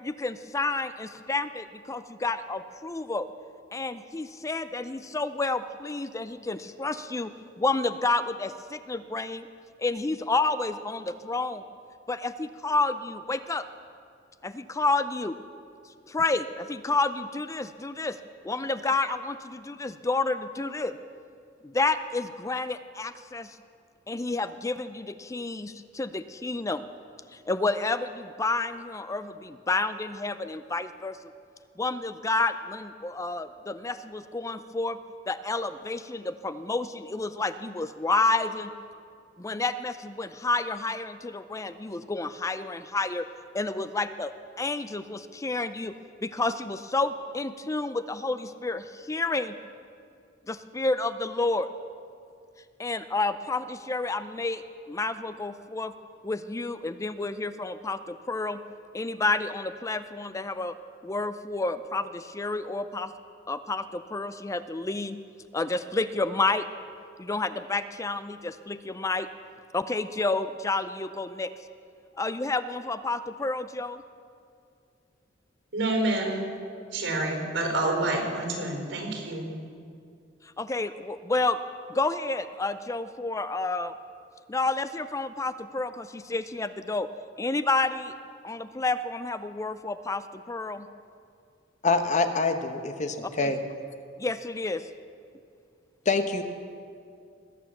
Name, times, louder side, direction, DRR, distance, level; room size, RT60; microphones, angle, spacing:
voice 1, 0.0-3.3 3.7-9.5 9.8-11.6 12.1-13.7 14.4-15.4 16.1-18.2 18.4-21.0 21.6-23.6 24.1-26.9 27.3-31.2 31.8-35.0 35.3-38.7 39.4-43.3 43.5-44.3 44.6-45.9 46.2-49.6 50.5-51.7 52.8-54.6 54.9-55.9 56.2-58.6 58.9-60.8 61.0-63.1 63.5-65.2 65.5-66.7 67.2-69.3 69.7-71.5 72.2-74.0 80.6-81.6 81.9-83.9 84.5-87.1 87.4-88.1 88.4-90.9 93.4-93.5 94.2-94.8, left 3 dB, 15° left, 12 dB, 0.4 m, -30 dB
voice 2, 75.7-76.5 76.9-79.5, right 2 dB, 85° right, 2 dB, 4.5 m, -28 dB
voice 3, 91.8-93.6 96.0-96.4, left 3 dB, 40° left, 7 dB, 1.0 m, -25 dB
20.5 x 9.2 x 7.2 m, 2.4 s
head